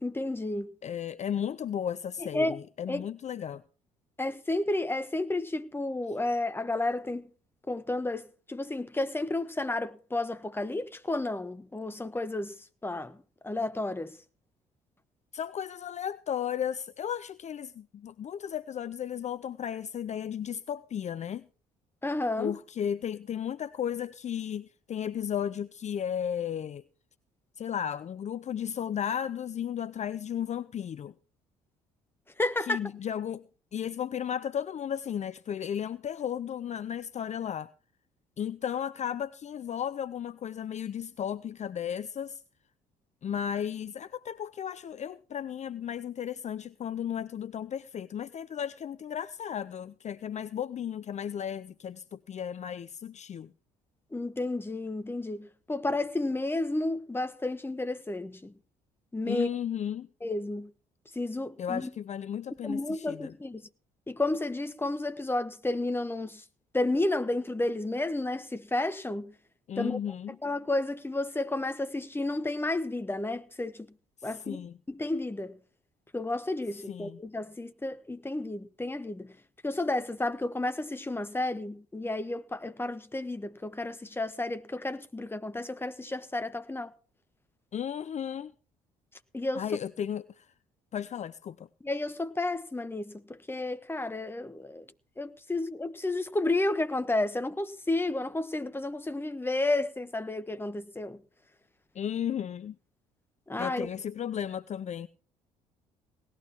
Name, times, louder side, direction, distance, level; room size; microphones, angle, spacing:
voice 1, 0.0-0.7 2.3-2.6 2.9-3.0 4.2-7.3 7.7-12.5 12.8-13.2 13.4-14.1 22.0-22.5 32.4-32.8 54.1-58.5 59.1-59.5 60.2-60.7 61.1-61.9 62.6-63.6 64.1-66.4 66.7-69.3 69.8-70.0 70.4-73.9 74.2-75.5 76.1-79.3 79.6-86.9 89.3-89.6 91.8-94.8 95.2-101.2 103.5-103.9, left 2 dB, 10° left, 1.2 m, -31 dB
voice 2, 0.8-3.6 15.3-21.5 22.4-26.8 27.6-31.1 32.6-37.7 38.4-42.4 43.2-53.5 59.3-60.1 61.6-63.3 69.7-70.4 74.2-74.8 76.9-77.2 87.7-88.5 89.6-90.5 90.9-91.7 101.9-102.7 103.6-105.1, left 9 dB, 40° left, 0.6 m, -34 dB
18.5 x 14.0 x 3.0 m
hypercardioid pair, 50°, 18 cm